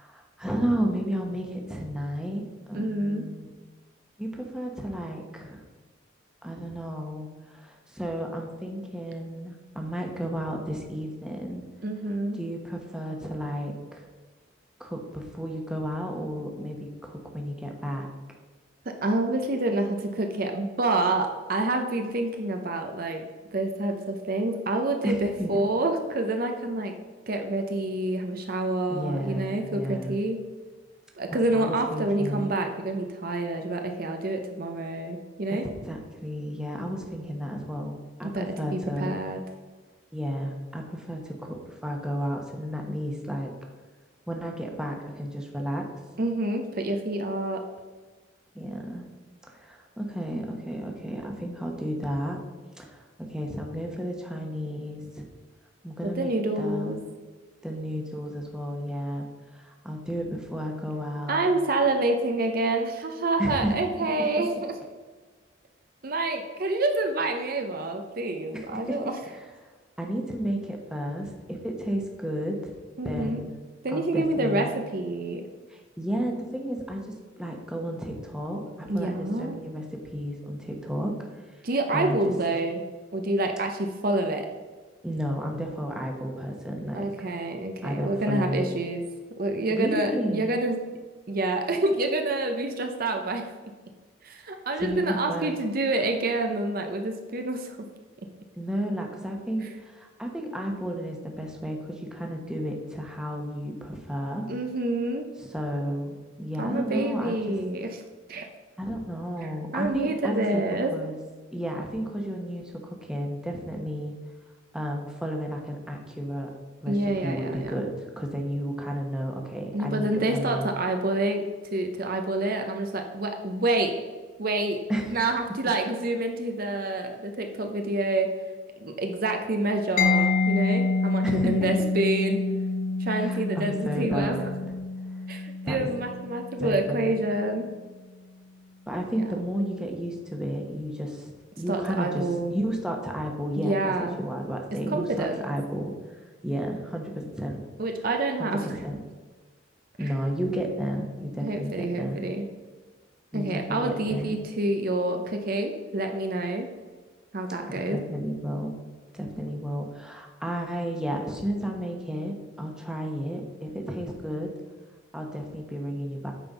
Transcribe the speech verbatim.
I don't know, maybe I'll make it tonight. Mm-hmm. Um, you prefer to like, I don't know. So I'm thinking I might go out this evening. Mm-hmm. Do you prefer to like cook before you go out or maybe cook when you get back? I obviously don't know how to cook yet, but I have been thinking about like those types of things. I will do before because then I can like get ready, have a shower, you Yeah, know, feel yeah. pretty. Because That's then what I was after when you come thinking. back, you're gonna be tired. You're like, okay, I'll do it tomorrow. You know, Exactly. Yeah, I was thinking that as well. I better to prefer be to, prepared. yeah, I prefer to cook before I go out. So then at least like when I get back, I can just relax. Mm-hmm. Put your feet up. Yeah. Okay, okay, okay. I think I'll do that. Okay, so I'm going for the Chinese. I'm gonna With the make the noodles. the noodles as well, yeah. I'll do it before I go out. I'm salivating again. Okay. Mike, can you just invite me over, please? I don't. I need to make it first. If it tastes good, Mm-hmm. then Then you I'll can give me the definitely. recipe. Yeah, the thing is, I just like go on TikTok. I feel like there's so Yeah. many recipes on TikTok, Do you and I eyeball just though? Or do you like actually follow it? no, I'm definitely an eyeball person. Like Okay, I okay. We're don't gonna have follow. issues. We're- You're gonna, you're Really? gonna, yeah, you're gonna be stressed out by me. I'm So just you gonna ask you prefer? to do it again and like with a spoon or something. No, like, 'cause I think I think eyeballing is the best way because you kind of do it to how you prefer. Mm-hmm. So yeah, I I'm a don't know. I just baby. I don't know. I I'm new think to obviously this. because yeah, I think because you're new to cooking, definitely um following like an accurate Yeah, recipe yeah, would yeah, be yeah. good because then you will kind of know, okay, I But need then to they start to follow. eyeball it to to eyeball it, and I'm just like, wait, wait, wait. Now I have to like zoom into the the TikTok video, exactly measure, you know, how much is in their spoon, try and see the I'm so density, work, embarrassed. do a That's so mathematical embarrassing. equation. But I think the Yeah, more you get used to it, you just you start to kind of just you eyeball. start to eyeball. Yeah, that's literally Yeah, what I was about to it's say. You start to confidence, eyeball. Yeah, hundred percent, which I don't hundred have. percent. No, you get there. You definitely Hopefully, get there. hopefully. You Okay, I definitely will get leave there. you to your cooking. Let me know how that I goes. definitely will. Definitely will. I yeah. As soon as I make it, I'll try it. If it tastes good, I'll definitely be ringing you back.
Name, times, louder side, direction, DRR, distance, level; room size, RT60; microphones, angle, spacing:
voice 1, 0.0-3.5 4.2-5.6 6.4-7.3 7.5-11.7 12.3-14.0 14.8-18.1 25.0-25.6 28.9-30.1 31.3-32.5 35.5-39.2 40.1-43.5 44.3-45.9 48.5-49.0 49.5-52.4 52.8-55.3 55.8-56.9 57.6-61.5 63.4-63.7 68.5-69.0 69.3-69.4 70.0-72.7 73.0-73.5 73.9-74.7 75.7-77.1 77.4-81.1 81.9-82.3 85.0-87.1 87.8-88.7 89.7-90.5 94.8-95.6 98.5-104.5 105.4-107.6 108.8-110.6 110.9-111.2 111.5-114.1 114.7-116.5 116.8-120.7 124.9-125.3 125.7-125.8 131.2-131.7 133.1-134.7 135.7-135.9 136.6-137.1 138.9-141.3 141.6-145.9 146.4-147.6 148.4-149.0 150.0-152.2 153.3-154.4 157.7-158.8 159.1-164.5 165.1-166.3, equal, 5° right, 1 dB, 1.1 m, -32 dB
voice 2, 2.7-3.3 11.8-12.4 18.9-23.2 23.5-26.9 27.3-30.4 31.2-35.7 38.2-38.4 38.7-39.4 46.2-47.6 56.0-57.0 61.3-64.7 66.0-69.2 73.0-73.4 73.8-75.4 78.9-79.6 81.6-82.8 83.1-84.5 86.9-89.0 89.4-90.8 91.3-93.4 94.2-97.9 104.5-105.3 106.6-108.0 108.3-108.5 109.4-110.9 116.9-117.7 119.7-121.5 121.7-123.9 124.4-124.8 125.1-128.3 128.8-132.5 133.0-134.4 135.3-137.7 141.7-142.6 143.5-144.2 144.9-145.4 147.8-148.7 150.0-150.1 151.4-152.5 153.3-156.7 157.3-158.0, right 2 dB, 50° right, 5 dB, 0.7 m, -27 dB
Mallet percussion, 130.0-137.5, left 3 dB, 45° left, 0.6 m, -27 dB
8.9 x 4.5 x 5.5 m, 1.4 s
head